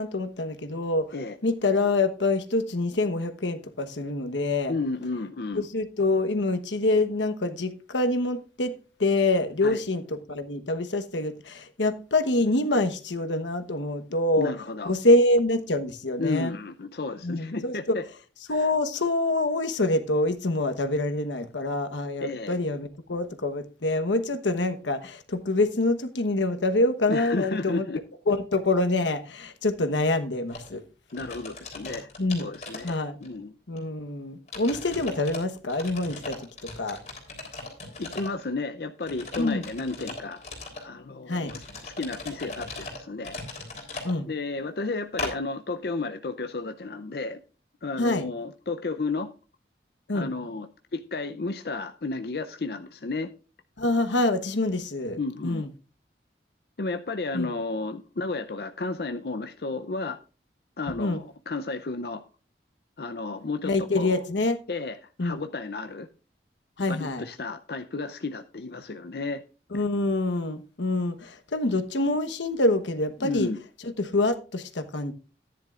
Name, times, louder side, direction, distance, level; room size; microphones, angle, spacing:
voice 1, 0.0-1.1 1.4-4.7 5.5-8.7 9.0-14.5 14.8-16.6 17.2-18.0 18.5-27.8 28.3-30.8 32.2-32.5 32.8-33.2 33.7-37.0 39.4-39.6 41.3-41.5 44.0-44.3 48.0-48.2 50.1-50.3 53.8-55.7 57.3-57.5 61.0-61.2 63.6-64.6 65.2-65.4 66.8-67.2 69.7-73.5 73.8-75.1, left 2 dB, 85° left, 1.2 m, -26 dB
voice 2, 4.7-5.7 9.6-9.8 14.4-14.9 16.2-18.0 18.5-18.7 22.2-22.6 27.1-28.0 31.1-32.1 32.4-33.5 38.0-40.4 40.8-43.4 44.3-47.4 47.8-49.3 50.1-50.7 50.9-53.3 55.2-55.7 56.8-60.2 60.8-62.2 63.0-64.2 64.7-66.1 66.9-69.4 73.2-73.6, left 3 dB, 55° left, 0.6 m, -32 dB
sound 1, 30.5-30.7 31.1-33.4 33.8-33.9 34.5-35.4 35.7-38.4 39.0-40.8 41.5-44.1 45.2-45.3, left 3 dB, 40° left, 3.5 m, -38 dB
14.0 x 10.0 x 2.5 m
head